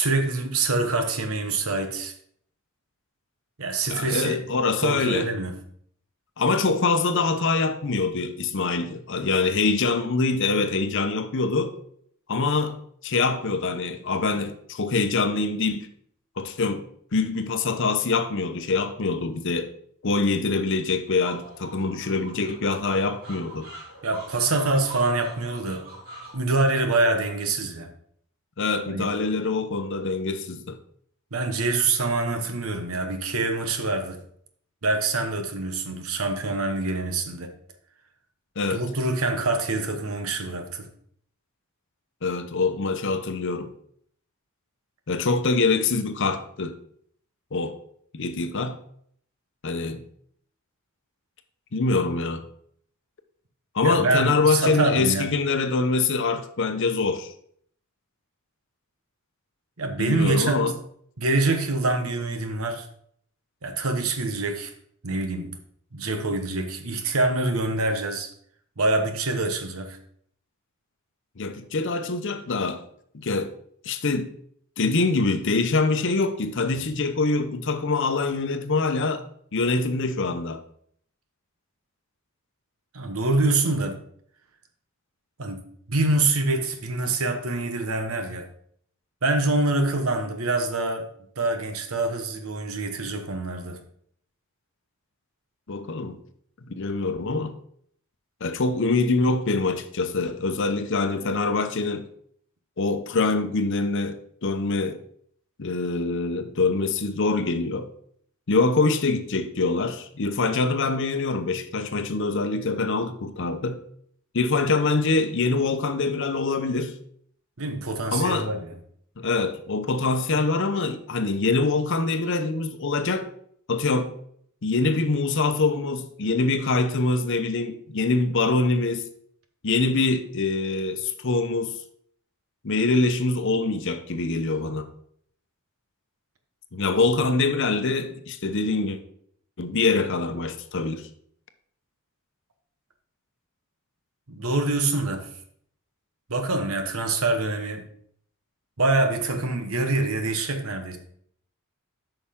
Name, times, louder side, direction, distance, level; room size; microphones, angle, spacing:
voice 1, 0.0-2.1 3.6-4.4 4.8-5.5 24.0-25.8 26.3-27.9 28.9-29.1 31.3-34.2 34.8-37.5 38.7-40.9 53.8-55.3 59.8-60.7 61.2-62.9 63.6-64.7 65.0-65.6 65.9-68.3 68.8-70.0 82.9-84.0 85.4-85.6 85.9-88.5 89.2-91.1 91.4-93.8 117.6-118.7 144.3-145.3 146.3-147.9 148.8-151.0, right 2 dB, 80° right, 1.1 m, -25 dB
voice 2, 3.9-5.3 6.4-11.7 12.3-12.8 13.0-15.9 16.4-16.8 17.1-19.7 20.0-23.7 28.6-30.8 38.6-38.8 42.2-43.7 45.1-46.7 47.5-47.8 48.1-48.8 49.6-50.0 51.7-52.5 53.7-57.3 60.0-60.7 71.4-72.9 73.1-73.5 73.8-74.3 74.8-79.2 79.5-80.6 95.7-96.2 96.7-97.5 98.4-102.1 102.8-105.0 105.6-107.9 108.5-113.8 114.3-117.0 118.1-118.5 119.2-123.3 123.7-124.1 124.6-129.1 129.6-131.7 132.6-134.9 136.7-139.0 139.6-141.1, left 3 dB, 60° left, 0.7 m, -24 dB
sound 1, 21.1-26.3, right 1 dB, 45° right, 3.1 m, -43 dB
8.6 x 5.8 x 3.6 m
head